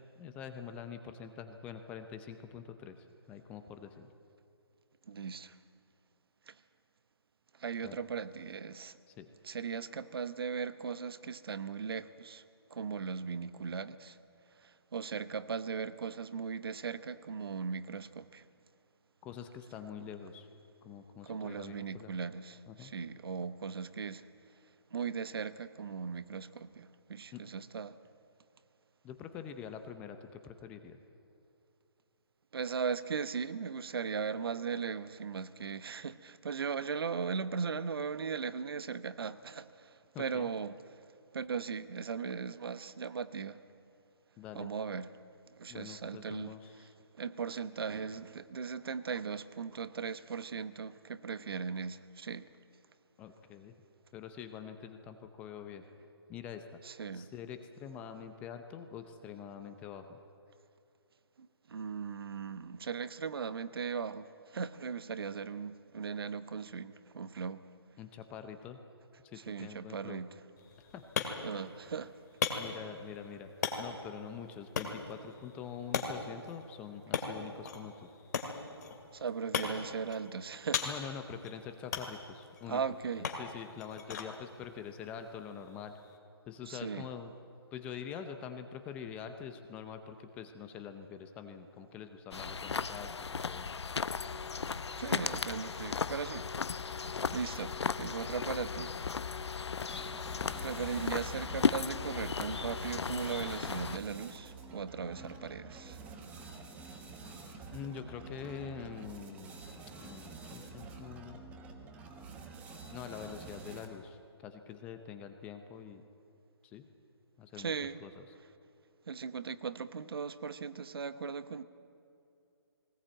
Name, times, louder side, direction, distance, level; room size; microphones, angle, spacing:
voice 1, 0.2-4.1 7.8-8.0 9.1-9.3 19.2-20.5 20.8-22.2 22.7-22.9 27.3-27.4 29.0-30.2 30.4-31.0 40.1-40.5 44.4-44.7 45.7-46.9 53.2-53.7 54.1-55.8 56.3-56.6 57.1-60.2 68.0-68.8 69.2-70.2 70.9-71.2 72.5-73.5 73.8-77.9 80.8-82.8 83.2-86.0 86.5-87.3 87.7-93.7 107.7-109.6 110.0-111.4 112.9-116.1 116.6-116.9 117.4-117.7 118.0-118.2, left 7 dB, 10° left, 0.6 m, -45 dB
voice 2, 5.1-5.6 6.5-6.6 7.6-9.0 9.4-12.4 12.7-14.2 14.6-18.4 21.2-24.2 24.9-28.0 32.5-40.8 41.3-43.6 44.5-45.1 45.5-46.5 47.2-52.5 56.8-57.3 61.4-67.7 69.5-70.3 71.4-72.1 79.1-80.9 82.7-83.3 86.7-87.1 95.0-96.5 97.3-98.9 100.6-106.0 117.6-118.0 119.1-121.6, right 6 dB, 60° right, 1.0 m, -38 dB
sound 1, 70.6-86.2, left 6 dB, 40° left, 2.2 m, -40 dB
sound 2, 92.3-104.0, left 5 dB, 90° left, 0.8 m, -36 dB
sound 3, 99.9-114.1, right 4 dB, 10° right, 1.2 m, -49 dB
19.0 x 19.0 x 8.9 m
hypercardioid pair, 165°, 14 cm